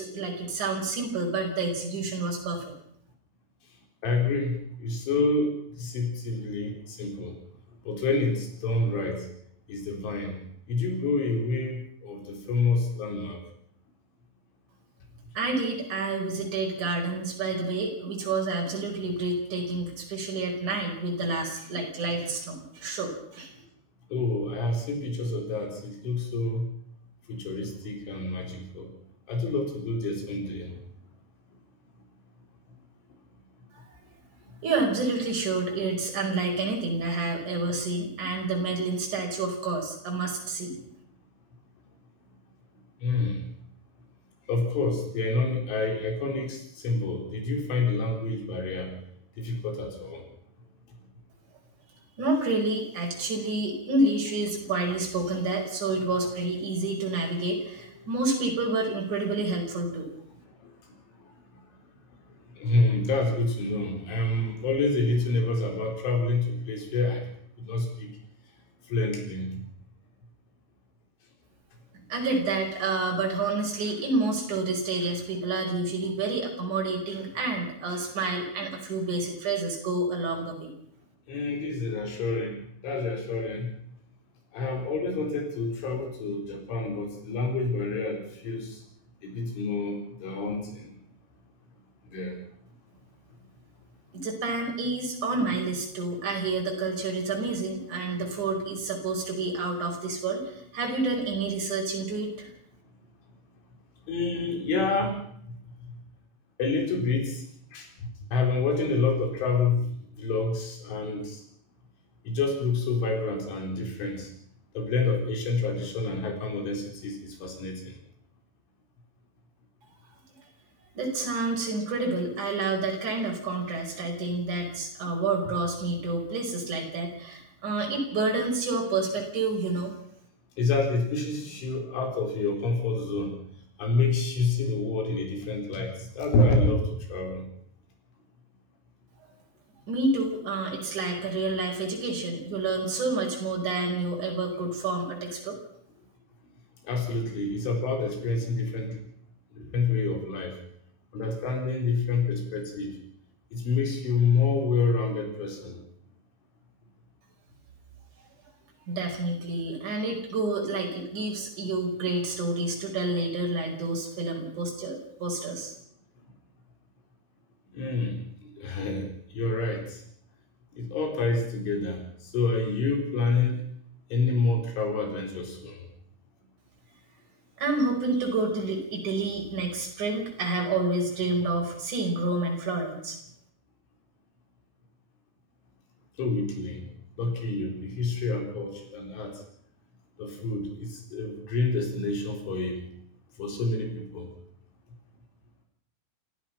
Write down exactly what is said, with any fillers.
Like it sounds simple, but the execution was perfect. I agree. It's so deceptively simple, but when it's done right, it's divine. Did you go away of the famous landmark? I did. I visited Gardens by the Bay, which was absolutely breathtaking, especially at night with the last like light snow show. Oh, I have seen pictures of that. It looks so futuristic and magical. I would love to go there someday. You absolutely should. It's unlike anything I have ever seen, and the Madeline statue, of course, a must see. Hmm. Of course, the icon- i- iconic symbol. Did you find the language barrier difficult at all? Not really. Actually, English is widely spoken there, so it was pretty easy to navigate. Most people were incredibly helpful too. Hmm, that's good to know. I'm always a little nervous about traveling to a place where I could not speak fluently. I get that, uh, but honestly, in most tourist areas, people are usually very accommodating, and a smile and a few basic phrases go a long way. Mm, this is reassuring. That's reassuring. I have always wanted to travel to Japan, but the language barrier feels a bit more daunting there. Japan is on my list too. I hear the culture is amazing and the food is supposed to be out of this world. Have you done any research into it? Mm, yeah, a little bit. I have been watching a lot of travel vlogs, and it just looks so vibrant and different. The blend of Asian tradition and hypermodern cities is fascinating. That sounds incredible. I love that kind of contrast. I think that's uh, what draws me to places like that. Uh, it burdens your perspective, you know. Exactly, it pushes you out of your comfort zone and makes you see the world in a different light. That's why I love to travel. Me too. Uh, it's like a real life education. You learn so much more than you ever could from a textbook. Absolutely, it's about experiencing different, different way of life, understanding different perspective. It makes you more well-rounded person. Definitely. And it goes like it gives you great stories to tell later, like those film poster, posters. Hmm, you're right. It all ties together. So, are you planning any more travel adventures soon? I'm hoping to go to Li- Italy next spring. I have always dreamed of seeing Rome and Florence. So, Italy, lucky you. The history and culture and art, the food, it's a dream destination for you, for so many people.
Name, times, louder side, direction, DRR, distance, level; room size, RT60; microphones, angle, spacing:
voice 1, 0.0-2.7 15.3-23.5 34.6-40.8 52.2-60.1 71.9-80.7 94.1-102.5 120.9-129.9 139.9-145.6 158.9-165.7 177.6-183.2, right 3 dB, 40° right, 0 dB, 6.6 m, -29 dB
voice 2, 4.0-7.4 7.9-9.3 9.7-10.4 10.7-13.4 24.1-26.7 27.3-28.9 29.3-30.8 43.0-43.4 44.5-49.1 49.4-50.2 60.6-60.7 61.2-61.6 62.6-67.2 67.6-68.1 68.9-69.6 81.3-83.7 84.5-88.8 89.2-91.0 92.0-92.4 104.1-106.0 106.6-107.4 107.7-107.9 108.3-109.9 110.2-111.4 112.2-114.3 114.7-118.0 130.6-133.4 133.8-137.5 146.8-149.0 149.5-150.6 151.1-153.0 153.5-155.8 167.7-168.2 168.5-169.1 169.3-170.0 170.7-173.6 174.1-175.9 186.2-186.9 187.2-189.4 190.2-192.9 193.4-194.3, left 3 dB, 75° left, 2 dB, 6.6 m, -28 dB
29.0 x 15.5 x 5.8 m, 0.67 s
omnidirectional pair, 5.7 m